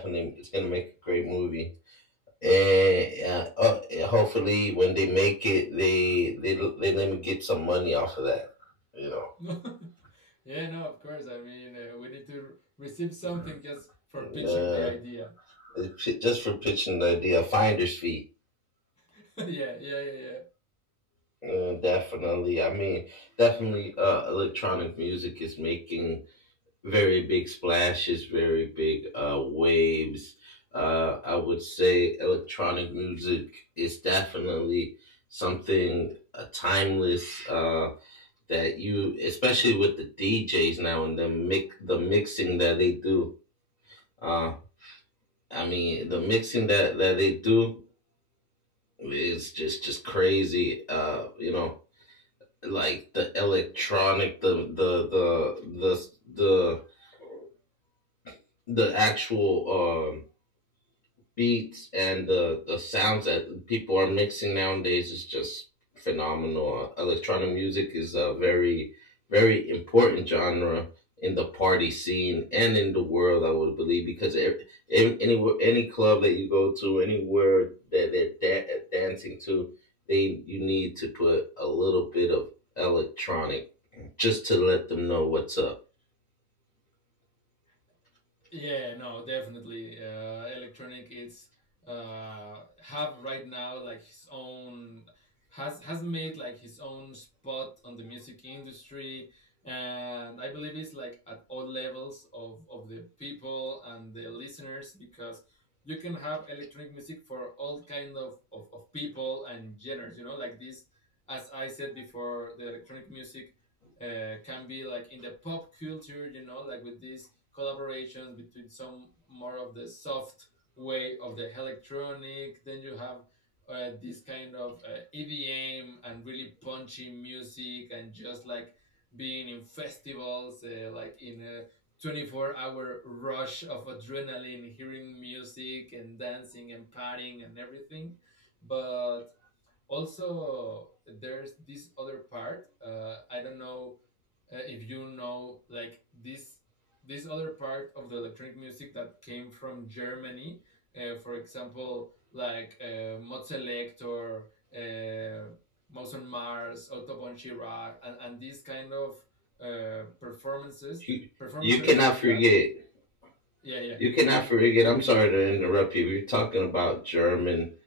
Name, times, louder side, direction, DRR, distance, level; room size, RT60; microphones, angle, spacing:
voice 1, 0.0-1.6 2.4-8.5 8.9-9.3 14.3-14.9 15.7-18.2 21.4-26.2 26.8-33.4 33.8-34.9 35.3-38.2 38.5-43.3 44.2-44.5 44.8-45.0 45.5-47.8 49.0-51.7 52.6-56.8 57.2-57.5 58.3-58.4 58.7-60.2 61.4-65.6 66.0-68.9 69.3-70.8 71.2-74.5 74.9-79.6 80.1-82.4 82.8-83.6 84.0-85.7 161.1-161.2 161.6-162.7 164.0-167.7, left 1 dB, 40° left, -3 dB, 0.7 m, -26 dB
voice 2, 9.4-15.3 19.1-20.4 88.5-91.5 91.9-95.0 95.5-105.4 105.8-110.8 111.3-113.4 114.0-117.3 117.5-120.3 120.8-123.2 123.7-128.6 129.1-131.6 132.0-139.2 139.9-143.9 144.5-146.5 147.0-150.6 150.9-152.1 152.3-154.4 154.7-155.5 155.9-159.1 159.6-161.0 161.4-161.9 162.2-162.4 163.6-164.0, right 1 dB, 5° left, -2 dB, 1.0 m, -39 dB
2.2 x 2.0 x 3.1 m, 0.31 s
omnidirectional pair, 1.4 m